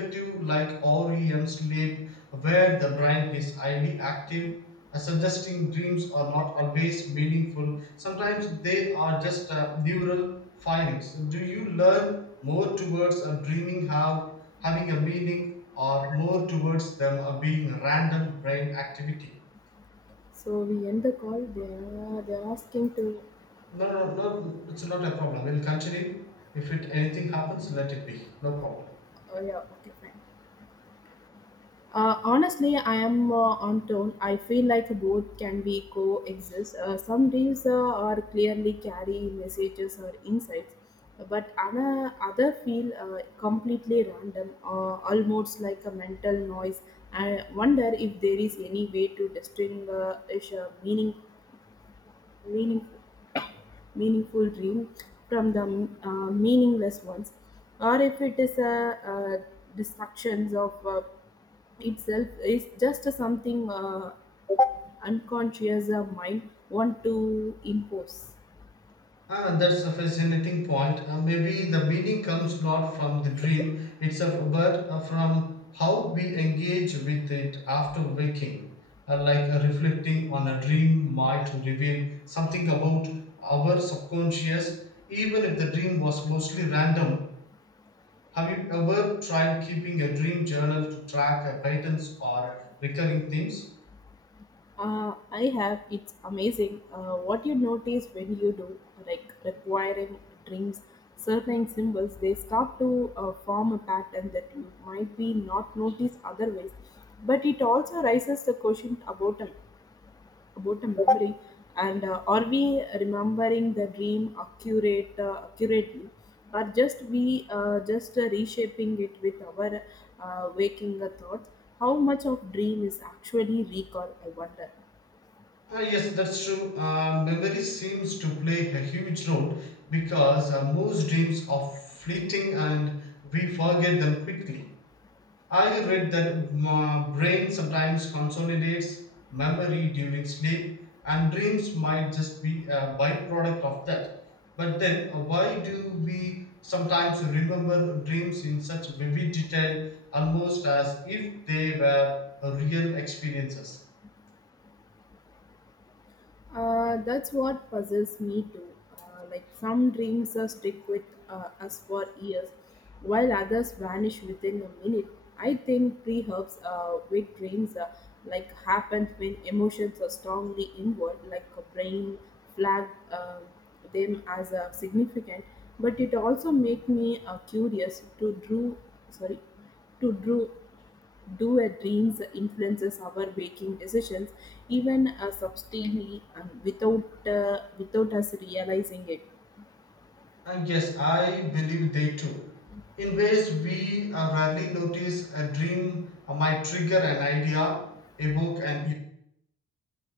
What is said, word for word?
Active like R E M sleep, where the brain is highly active, uh, suggesting dreams are not always meaningful. Sometimes they are just uh, neural findings. Do you learn more towards uh, dreaming have having a meaning, or more towards them uh, being random brain activity? So we end the call. They are they're asking to. No, no, no, it's not a problem. We'll continue. If it anything happens, let it be. No problem. Oh yeah, okay, fine. Uh, honestly, I am uh, on tone. I feel like both can be coexist. Uh, some dreams uh, are clearly carry messages or insights, but other other feel uh, completely random, uh, almost like a mental noise. I wonder if there is any way to distinguish uh, meaning meaning meaningful dream from the uh, meaningless ones, or if it is a, uh distractions of uh, itself is just something uh, unconscious uh, mind want to impose. Ah, that's a fascinating point. Uh, maybe the meaning comes not from the dream itself, but uh, from how we engage with it after waking. Uh, like uh, reflecting on a dream might reveal something about our subconscious, even if the dream was mostly random. Have you ever tried keeping a dream journal to track uh, patterns or recurring themes? Uh, I have. It's amazing uh, what you notice when you do, like requiring dreams, certain symbols. They start to uh, form a pattern that you might be not notice otherwise. But it also raises the question about a about a memory, and uh, are we remembering the dream accurate uh, accurately, or just we uh, just uh, reshaping it with our uh, waking uh, thoughts? How much of dream is actually recall, I wonder. Uh, yes, that's true. Uh, memory seems to play a huge role because uh, most dreams are fleeting and we forget them quickly. I read that my brain sometimes consolidates memory during sleep, and dreams might just be a byproduct of that. But then, uh, why do we sometimes remember dreams in such vivid detail, almost as if they were uh, real experiences? Uh, that's what puzzles me too. Uh, like some dreams uh, stick with uh, us for years, while others vanish within a minute. I think perhaps uh, with dreams uh, like happen when emotions are strongly involved, like a brain flag uh, them as uh, significant. But it also make me uh, curious to drew sorry to drew do a dreams influences our waking decisions, even uh, subtly and without uh, without us realizing it? And yes, I believe they too. In ways we uh, rarely notice, a dream uh, might trigger an idea, evoke an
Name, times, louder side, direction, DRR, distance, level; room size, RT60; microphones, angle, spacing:
voice 1, 0.0-4.6 4.9-10.3 10.6-14.3 14.6-19.3 23.7-26.3 26.5-28.9 69.3-78.7 79.1-84.8 85.1-87.2 88.3-92.6 92.8-93.6 125.7-134.7 135.5-139.0 139.3-140.8 141.0-144.1 144.6-153.8 190.5-192.5 193.0-197.9 198.2-198.9, left 2 dB, 55° left, 0 dB, 5.5 m, -27 dB
voice 2, 20.5-23.2 29.3-29.6 31.9-40.6 41.3-46.7 47.1-49.3 49.6-51.1 52.5-52.8 53.3-53.5 54.0-54.9 55.3-57.2 57.8-59.4 59.8-61.0 61.8-64.1 64.5-64.7 65.0-68.1 92.5-92.6 94.8-98.7 99.1-99.2 99.4-100.1 100.5-100.7 101.3-106.7 107.2-109.5 110.6-111.3 111.8-116.1 116.5-119.8 120.2-121.4 121.8-124.7 156.5-158.7 159.1-161.0 161.3-162.5 163.0-165.1 165.4-167.9 168.3-171.4 171.8-172.2 172.6-173.4 173.9-175.4 175.8-178.7 179.2-179.4 180.0-180.5 181.3-184.3 184.7-189.2, left 3 dB, 15° left, 13 dB, 0.4 m, -28 dB
20.5 x 8.1 x 4.3 m, 0.74 s
cardioid pair, 80°, 30 cm